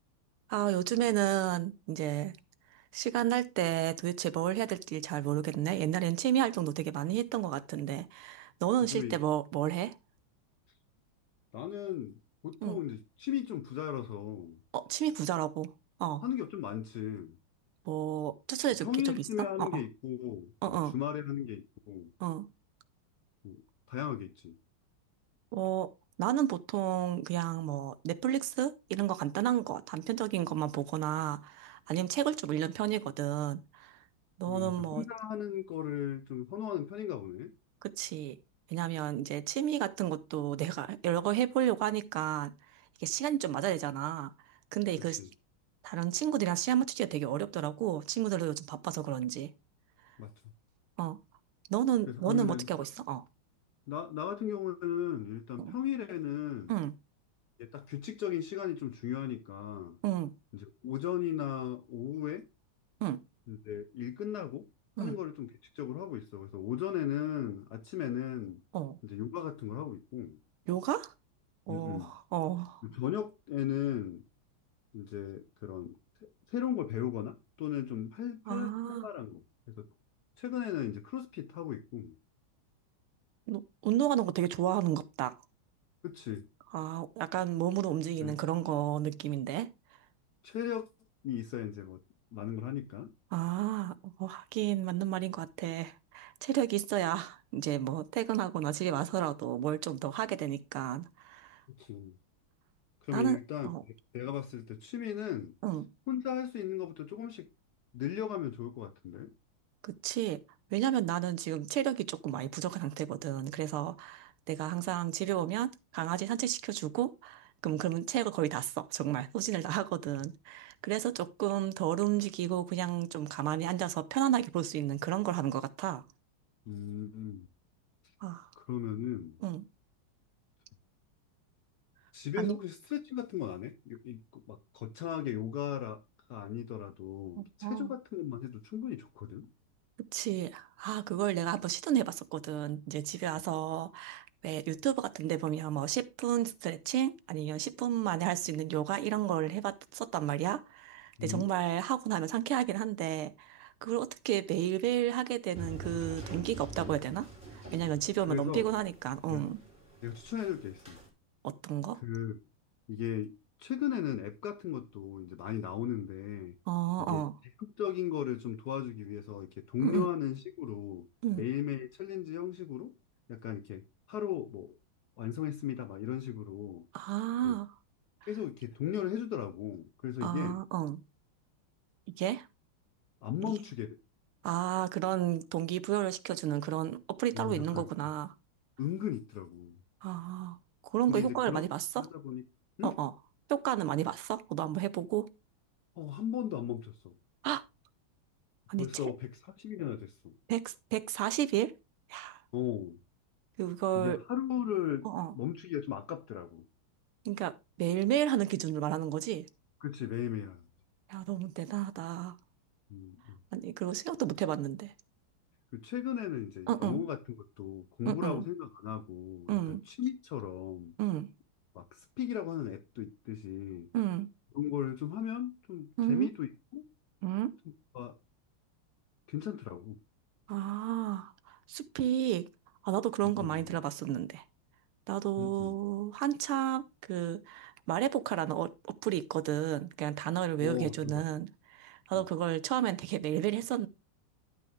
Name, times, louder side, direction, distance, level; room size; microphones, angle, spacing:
voice 1, 0.5-2.4 2.9-9.9 12.6-12.8 14.7-15.7 16.0-16.2 17.9-19.2 19.6-19.8 20.6-20.9 22.2-22.5 25.5-25.9 26.2-34.0 34.4-35.0 37.8-38.4 38.7-42.5 43.0-44.3 44.7-45.2 45.8-49.5 51.0-51.2 51.7-53.2 55.6-55.8 56.7-56.9 60.0-60.3 63.0-63.2 65.0-65.2 68.7-69.0 70.7-71.1 71.7-72.8 78.5-79.1 83.5-85.3 86.7-89.7 93.3-101.6 103.1-103.4 103.6-103.8 105.6-105.9 109.8-110.4 110.7-126.0 128.2-128.5 129.4-129.6 132.4-132.6 137.4-137.9 140.1-157.3 157.5-159.6 161.4-162.0 166.7-167.3 169.8-170.1 171.2-171.4 176.9-177.7 180.2-181.0 182.2-182.5 183.4-183.5 184.4-188.3 190.0-190.6 190.9-192.0 192.8-193.1 193.5-195.3 197.4-197.6 198.7-198.9 200.5-201.7 202.1-202.4 203.6-204.2 205.0-205.3 207.2-209.5 211.1-212.4 213.5-214.9 216.7-217.0 218.1-218.4 219.5-219.8 221.0-221.3 223.9-224.3 226.0-226.3 227.2-227.5 230.5-232.4 232.8-234.4 235.1-238.7 239.0-243.9, right 13 dB, 85° right, 1.6 m, -32 dB
voice 2, 11.5-12.2 12.4-14.6 16.2-17.4 18.8-22.1 23.4-23.6 23.9-24.6 34.5-37.5 45.1-45.3 50.2-50.3 52.1-52.7 53.9-56.8 57.6-60.0 60.5-62.5 63.5-64.7 65.0-68.6 69.0-70.4 71.7-72.1 72.8-74.2 74.9-79.4 79.7-79.9 80.4-82.1 86.0-86.5 88.2-88.4 90.4-90.9 91.2-92.0 92.3-93.1 101.8-102.1 103.0-103.7 104.1-105.5 106.1-107.5 107.9-109.3 126.7-127.5 128.6-129.4 132.1-136.0 136.3-139.5 151.2-151.5 158.2-158.7 159.3-159.4 160.0-161.0 161.9-162.4 162.9-163.3 163.6-166.5 167.0-167.2 167.8-171.1 171.3-172.9 173.3-174.8 175.2-176.9 177.4-177.6 178.3-180.6 183.2-184.0 187.3-187.9 188.8-189.8 191.1-191.7 192.0-192.4 192.8-193.0 196.0-197.2 198.8-200.4 202.5-203.0 203.9-205.1 205.3-206.6 209.8-210.6 212.9-213.4 215.7-220.9 221.7-223.9 224.5-226.8 227.9-228.2 229.3-230.0 233.4-233.8 235.4-235.8 240.6-241.2 242.1-242.2, left 11 dB, 85° left, 0.8 m, -37 dB
sound 1, 155.5-161.1, right 3 dB, 5° right, 3.0 m, -46 dB
11.5 x 6.0 x 3.5 m
omnidirectional pair, 2.3 m